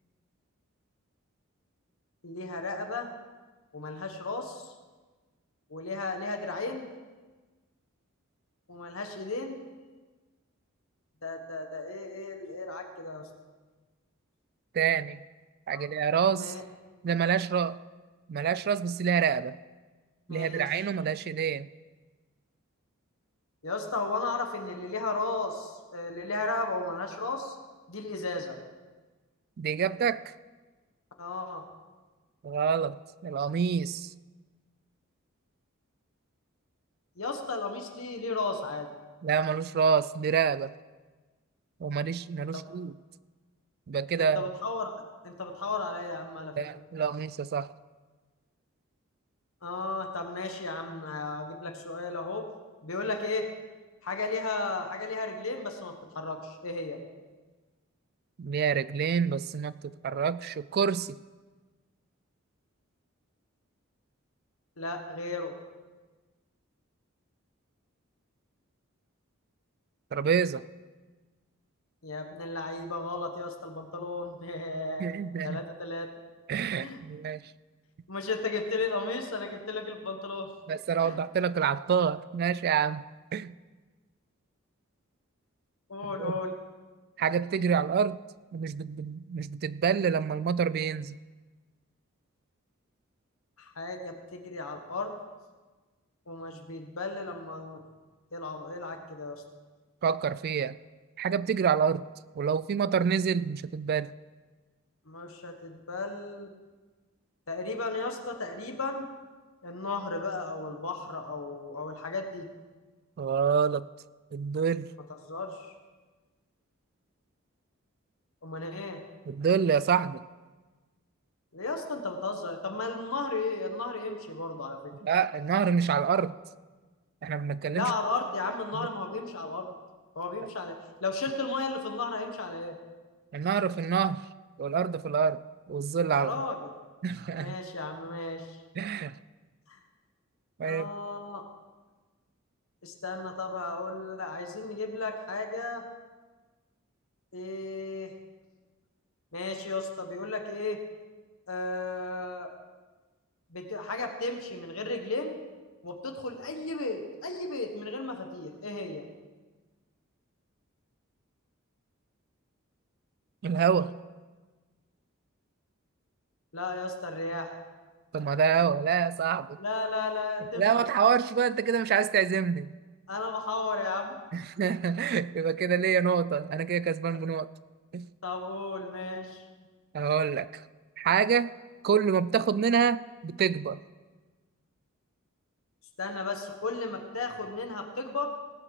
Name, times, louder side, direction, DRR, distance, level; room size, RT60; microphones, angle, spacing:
voice 1, 2.2-3.1 3.7-4.7 5.7-6.9 8.7-9.6 11.2-13.3 15.7-15.9 16.3-16.6 20.3-20.7 23.6-27.6 27.9-28.6 31.2-31.6 37.2-38.9 42.4-42.6 44.2-44.9 45.2-46.7 49.6-52.5 52.8-53.5 54.0-57.0 64.8-65.5 72.0-75.1 75.4-76.1 76.8-77.0 78.1-80.5 81.0-81.2 85.9-86.6 93.6-95.1 96.3-97.8 98.3-99.4 105.1-106.5 107.5-109.1 109.6-112.5 115.1-115.7 118.4-119.0 121.5-124.8 127.7-129.7 130.1-132.8 136.1-136.7 137.3-138.6 139.7-139.8 140.7-141.5 142.8-145.8 147.3-148.1 149.3-150.8 151.5-152.5 153.5-155.4 155.8-159.1 166.5-167.5 169.6-170.9 173.1-174.1 178.2-179.4 186.0-188.3, left 3 dB, 85° left, 5 dB, 1.5 m, -34 dB
voice 2, 14.7-15.2 15.7-16.5 17.0-17.8 18.3-19.6 20.3-21.7 29.6-30.2 32.4-33.0 33.2-34.1 39.2-40.7 41.8-42.9 43.9-44.5 46.6-47.7 58.4-61.2 70.1-70.6 75.0-75.6 76.5-77.4 80.7-83.0 83.3-83.5 86.2-86.3 87.2-88.2 88.5-91.2 100.0-100.8 101.2-102.0 102.4-104.1 113.2-113.9 114.3-114.9 119.3-120.2 125.0-126.3 127.2-127.9 128.7-128.9 133.3-134.2 134.6-135.4 135.7-136.4 137.0-137.6 138.8-139.2 140.6-140.9 163.4-163.9 168.1-169.6 170.6-172.7 174.3-177.5 177.9-178.1 179.9-180.6 181.0-181.5 181.8-183.8, right 7 dB, 50° right, 18 dB, 0.3 m, -27 dB
18.0 x 7.6 x 4.9 m, 1.3 s
head